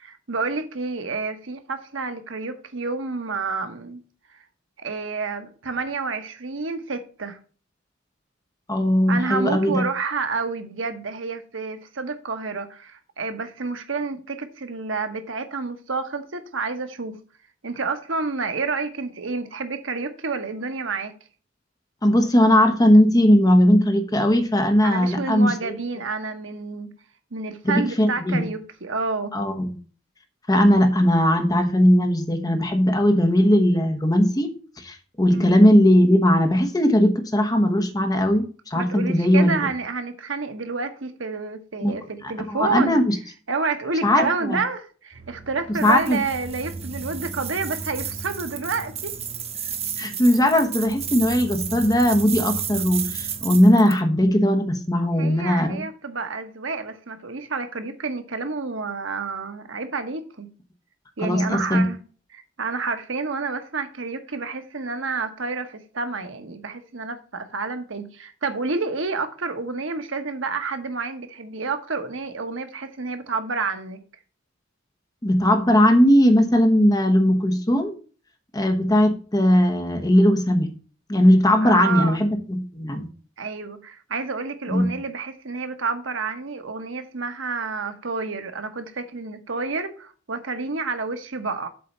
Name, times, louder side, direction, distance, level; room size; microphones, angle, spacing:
voice 1, 0.0-4.0 4.3-4.4 4.8-7.4 9.1-17.2 17.6-21.1 24.8-26.9 27.3-29.4 35.3-35.5 38.7-43.0 43.5-49.1 55.2-60.5 61.2-62.0 62.3-74.0 81.6-82.2 83.4-91.7, right 4 dB, 70° right, 1.1 m, -29 dB
voice 2, 8.7-9.9 22.0-25.7 27.6-28.5 29.3-29.7 30.5-39.6 41.8-41.9 42.5-43.2 44.0-44.6 45.8-46.2 50.0-55.9 61.2-61.9 75.2-78.0 78.5-80.7 81.1-83.1 84.7-84.9, equal, 20° left, 1.0 m, -18 dB
sound 1, 45.1-53.6, right 2 dB, 45° right, 4.0 m, -39 dB
sound 2, 45.8-54.0, right 8 dB, 30° right, 1.0 m, -33 dB
7.6 x 4.2 x 6.6 m
head